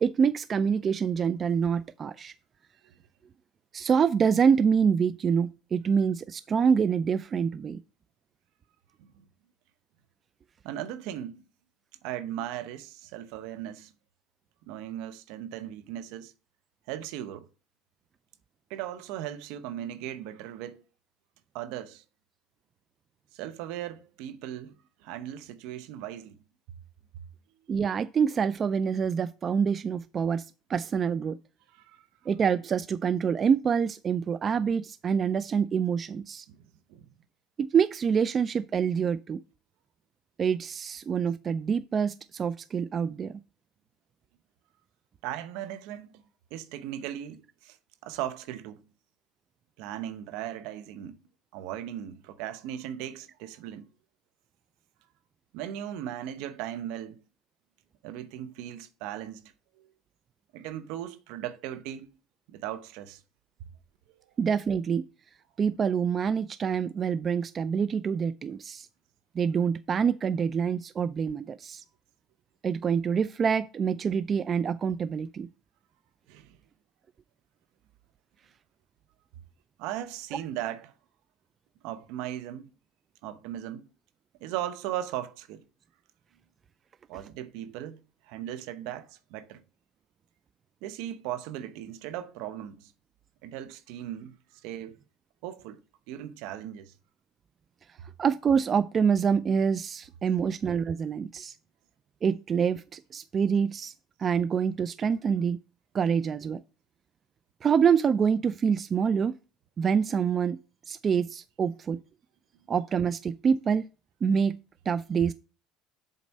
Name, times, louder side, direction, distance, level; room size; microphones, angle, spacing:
voice 1, 0.0-2.3 3.7-7.8 27.7-31.4 32.3-36.5 37.6-39.4 40.4-43.4 64.4-65.0 65.6-68.9 69.4-71.8 72.6-75.5 98.2-101.6 102.2-103.9 104.2-105.6 105.9-106.6 107.6-109.3 109.8-110.6 110.9-112.0 112.7-113.9 114.2-114.6 114.9-115.3, right 6 dB, 40° right, 0.4 m, -26 dB
voice 2, 10.6-11.4 12.0-13.9 14.7-16.3 16.9-17.5 18.7-20.8 21.5-22.0 23.3-24.7 25.0-26.4 31.7-32.0 36.5-37.1 45.2-46.2 46.5-47.8 48.0-48.8 49.8-51.2 51.5-53.9 55.5-57.2 58.0-59.5 59.8-59.9 60.5-62.1 62.5-63.2 76.3-76.6 79.8-80.9 81.8-82.7 83.2-83.9 84.4-85.6 87.1-88.0 88.2-89.6 90.8-92.9 93.4-94.3 94.6-95.0 95.4-95.8 96.1-96.9, right 11 dB, 75° right, 0.9 m, -37 dB
7.4 x 4.1 x 5.4 m
supercardioid pair, 85°, 0 cm